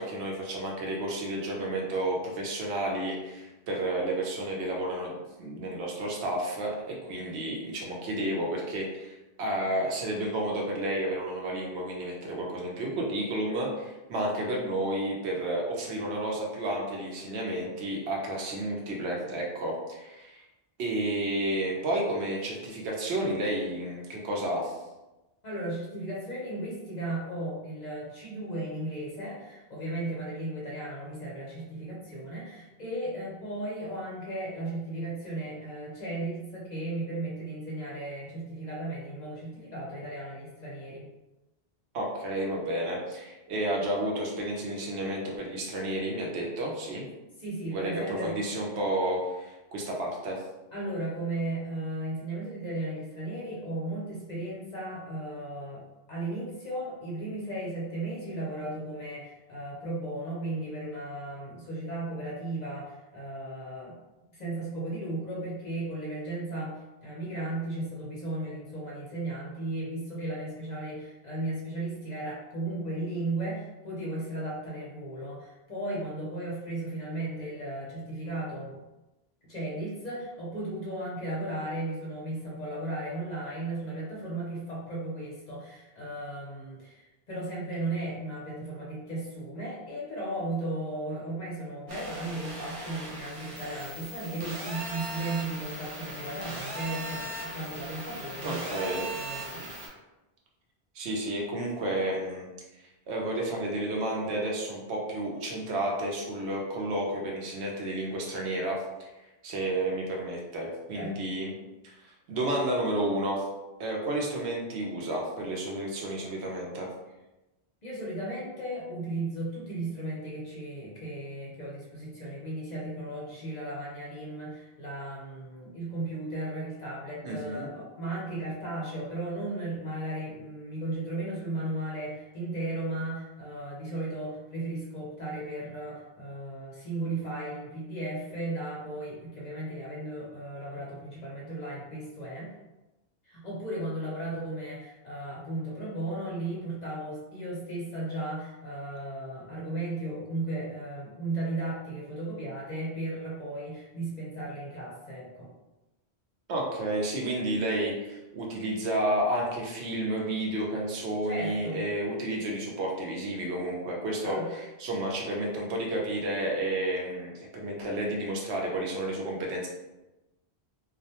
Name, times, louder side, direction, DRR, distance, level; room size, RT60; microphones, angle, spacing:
voice 1, 0.0-20.4 20.8-24.8 41.9-47.0 47.7-50.4 98.4-99.1 100.9-102.5 103.1-109.1 109.4-111.5 111.8-113.4 113.8-116.9 127.2-127.7 156.5-169.7, right 1 dB, 85° right, -1 dB, 0.9 m, -31 dB
voice 2, 25.4-41.1 47.4-48.3 50.7-55.8 56.1-64.0 64.3-78.8 79.4-98.6 99.1-99.7 110.9-111.1 117.8-142.5 143.3-155.5 161.2-161.9 164.2-164.5, right 2 dB, 45° left, -5 dB, 0.7 m, -35 dB
sound 1, 91.9-99.9, right 2 dB, 40° right, 0.5 m, -39 dB
2.3 x 2.1 x 2.7 m, 1.0 s
omnidirectional pair, 1.1 m